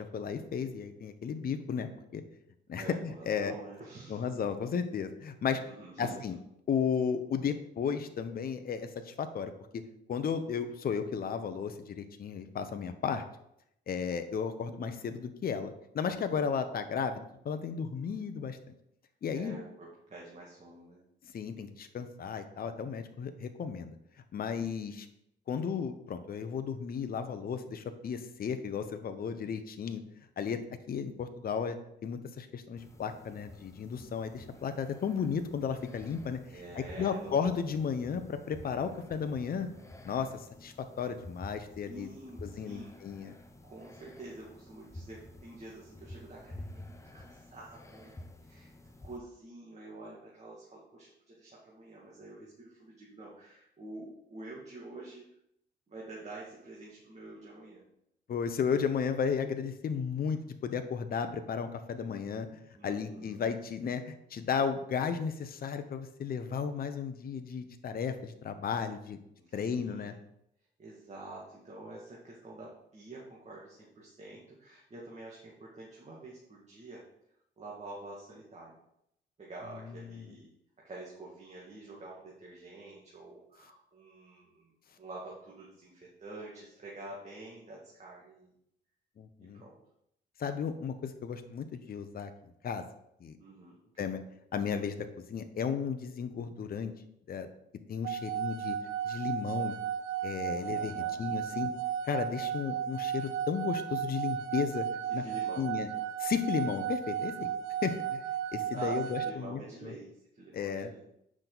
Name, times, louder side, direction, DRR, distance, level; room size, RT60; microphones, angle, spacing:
voice 1, 0.0-2.2 2.7-2.8 3.3-3.5 4.1-5.6 6.0-6.3 6.7-9.8 10.1-13.2 13.9-18.6 19.2-19.6 21.3-23.9 24.3-25.1 25.5-30.0 30.4-30.6 30.9-31.8 32.0-36.4 36.7-39.7 40.0-40.3 40.6-42.1 42.4-43.3 58.3-62.5 62.8-69.2 69.5-70.1 80.1-80.4 89.2-89.6 90.4-92.3 92.6-92.8 93.2-93.3 94.0-94.2 94.5-96.9 97.3-97.5 97.9-98.8 99.0-99.7 100.2-101.7 102.1-104.9 105.1-105.2 105.6-105.9 106.2-107.5 107.8-108.2 108.5-109.9 110.5-110.9, left 6 dB, 50° left, 8 dB, 0.9 m, -34 dB
voice 2, 2.7-4.2 5.6-6.1 18.0-18.3 19.3-21.0 24.5-24.7 36.5-37.3 41.9-43.0 43.6-48.1 48.4-48.7 49.0-55.3 55.9-57.8 62.7-63.4 69.4-70.2 70.8-77.0 77.6-78.7 79.4-80.5 80.8-88.5 89.4-89.8 93.4-94.1 100.6-101.7 105.1-105.7 107.4-107.5 108.7-111.0, right 2 dB, 35° right, -5 dB, 2.3 m, -48 dB
sound 1, 32.8-49.2, left 1 dB, 15° left, 0.9 m, -51 dB
sound 2, 98.0-109.3, right 9 dB, 85° right, 0.5 m, -34 dB
8.9 x 6.1 x 4.0 m, 0.78 s
cardioid pair, 90°, 20 cm